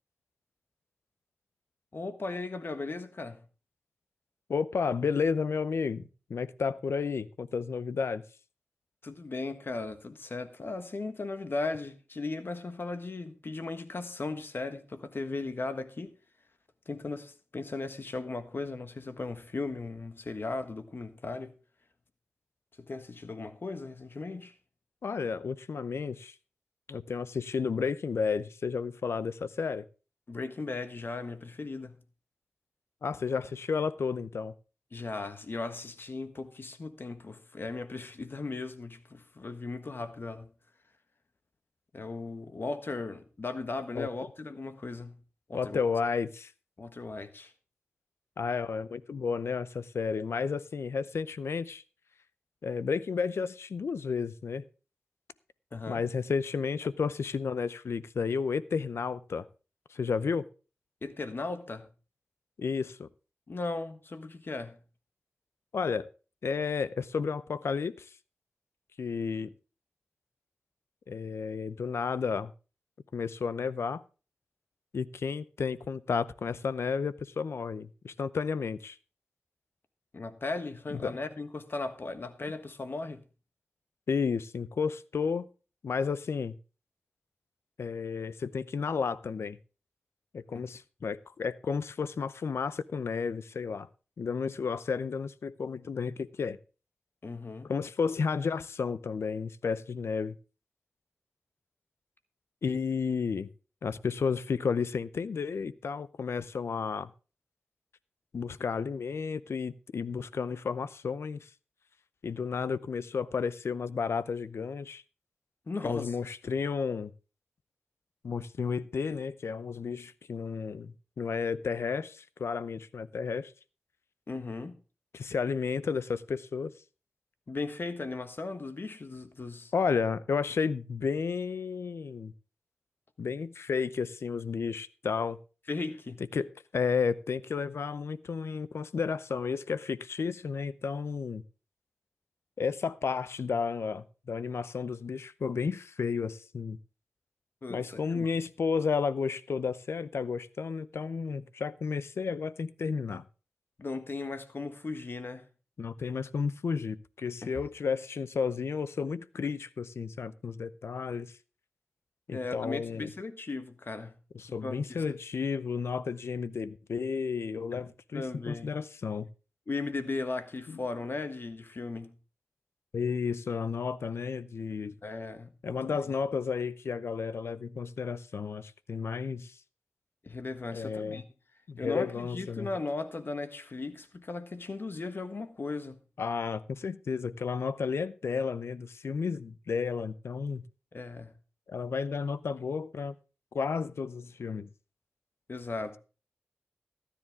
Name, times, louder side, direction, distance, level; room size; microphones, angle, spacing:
voice 1, 1.9-3.4 9.0-16.1 16.9-21.5 22.8-24.5 30.3-32.0 34.9-40.5 41.9-45.2 45.5-45.8 46.8-47.5 55.7-56.0 61.0-61.9 63.5-64.8 80.1-83.2 90.5-90.6 97.2-97.7 115.7-116.2 124.3-124.8 127.5-129.7 135.7-136.2 147.6-148.3 153.8-155.5 157.4-157.6 162.3-164.2 164.6-165.0 167.7-168.7 169.7-172.1 175.0-175.5 175.8-176.1 180.2-181.3 181.8-186.0 190.9-191.3 195.5-196.0, left 3 dB, 55° left, 1.4 m, -37 dB
voice 2, 4.5-8.2 25.0-26.3 26.9-29.8 33.0-34.5 44.0-44.1 45.5-46.5 48.4-51.8 52.6-54.6 55.9-59.5 59.9-60.5 62.6-63.1 65.7-66.1 66.4-68.1 69.0-69.5 71.1-72.5 73.1-74.0 74.9-79.0 81.0-81.1 84.1-85.5 85.8-86.6 87.8-89.6 90.3-93.9 94.2-96.6 97.6-100.3 102.6-103.5 103.8-107.1 108.3-111.5 112.2-115.0 115.8-117.1 118.2-123.5 125.1-126.7 129.7-132.3 133.2-135.4 136.3-141.4 142.6-146.8 147.7-153.2 155.8-161.4 162.3-163.1 164.3-169.3 170.7-170.8 172.9-174.9 175.6-179.6 180.7-181.2 181.7-182.7 186.2-190.6 191.7-193.2 193.5-194.7, left 5 dB, 80° left, 0.6 m, -32 dB
15.0 x 10.0 x 3.6 m
cardioid pair, 45°, 4 cm